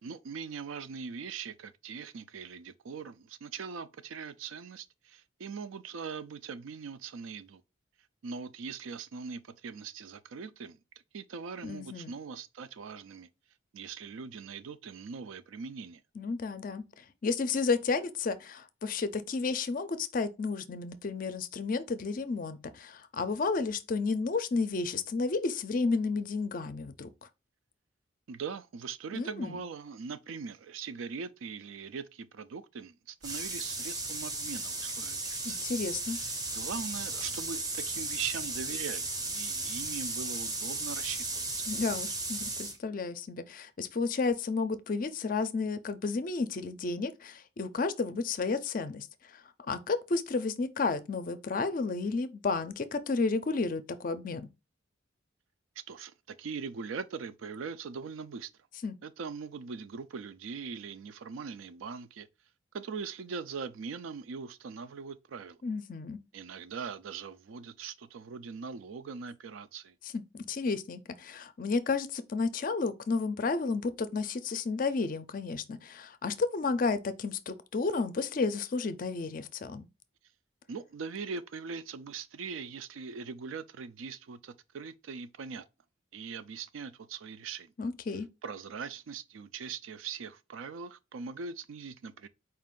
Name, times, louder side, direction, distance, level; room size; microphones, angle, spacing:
voice 1, 0.0-7.6 8.2-10.8 11.1-13.3 13.7-16.0 28.3-35.6 36.1-41.6 55.9-58.5 59.0-62.3 62.7-65.6 66.3-69.9 80.7-85.6 86.1-87.7 88.4-92.3, right 5 dB, 80° right, 0.4 m, -41 dB
voice 2, 11.6-12.1 16.2-27.1 29.1-29.6 35.4-36.2 41.7-54.5 58.8-59.0 65.6-66.2 70.0-79.9 87.8-88.3, left 4 dB, 40° left, 0.4 m, -32 dB
sound 1, 33.2-42.8, right 2 dB, 20° right, 0.5 m, -35 dB
4.4 x 2.5 x 3.6 m
head